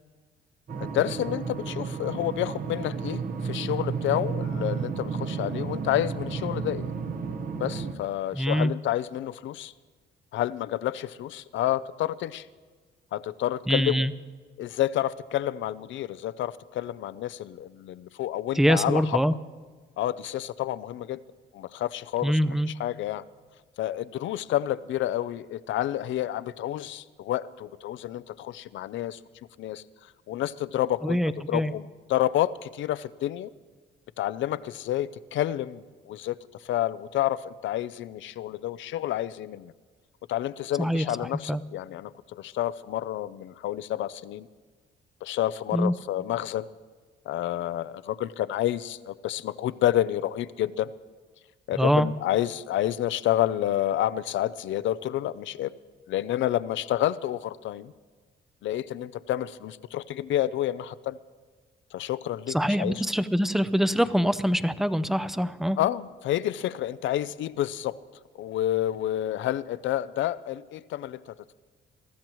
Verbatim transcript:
الدرس إن أنت بتشوف هو بياخد منّك إيه في الشغل بتاعه ال اللي أنت بتخش عليه، وأنت عايز من الشغل ده إيه، بس فشو هل إمم. أنت عايز منّه فلوس؟ هل ما جابلكش فلوس؟ هتضطر تمشي، هتضطر إمم، تكلّمه. إمم. إزاي تعرف تتكلّم مع المدير، إزاي تعرف تتكلّم مع الناس ال ال اللي فوق أو أنت سياسة على برضه حق. آه. آه، دي سياسة طبعًا مهمة جدًا، وما تخافش خالص إمم، وما فيش إمم. حاجة يعني. فالدروس كاملة كبيرة أوي اتعل هي بتعوز وقت وبتعوز إن أنت تخش مع ناس وتشوف ناس، وناس تضربك وأنت طبيعي، تضربهم. طبيعي. ضربات كتيرة في الدنيا بتعلّمك إزاي تتكلّم وإزاي تتفاعل وتعرف أنت عايز إيه من الشغل ده والشغل عايز إيه منّك، واتعلّمت إزاي ما تجيش صحيح، على صحيح نَفْسك. فعلًا. يعني أنا كنت باشتغل في مرّة من حوالي سبع سنين، باشتغل في مرّة إمم. في مخزن. آآ الراجل كان عايز بس مجهود بدني رهيب جدًا. الراجل آه. عايز عايزني أشتغل أعمل ساعات زيادة، قُلت له: "لأ مش قادر." لإن أنا لمّا اشتغلت overtime لقيت إن أنت بتعمل فلوس بتروح تجيب بيها أدوية الناحية التانية، فشكرًا ليك مش صحيح عايزهم. بتصرف، بتصرف، بتصرفهم أصلًا مش محتاجهم صح، صح، آه. آه، فهي دي الفكرة، أنت عايز إيه بالضبط، و وهل ده ده ال إيه التمن اللي أنت هتدفعه؟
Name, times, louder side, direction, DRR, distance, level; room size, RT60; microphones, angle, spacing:
sound 1, 0.7-8.0, right 5 dB, 45° right, 1.0 m, -32 dB
voice 1, 0.8-6.9 7.6-9.7 10.3-12.5 13.1-14.1 14.6-19.2 20.0-21.2 21.5-22.4 22.6-23.2 23.8-29.2 29.6-29.8 30.3-31.2 31.5-33.5 34.2-39.7 40.3-44.5 45.2-46.7 47.3-50.9 51.7-55.7 56.1-57.9 58.6-61.2 61.9-63.0 65.8-67.9 68.4-71.5, left 13 dB, 75° left, 16 dB, 0.5 m, -29 dB
voice 2, 8.3-8.7 13.7-14.1 18.6-19.3 22.2-22.7 31.0-31.7 40.8-41.6 45.7-45.9 51.8-52.1 62.5-65.8, equal, ahead, 13 dB, 0.5 m, -24 dB
22.5 x 13.0 x 3.1 m, 1.4 s
cardioid pair, 90°, 20 cm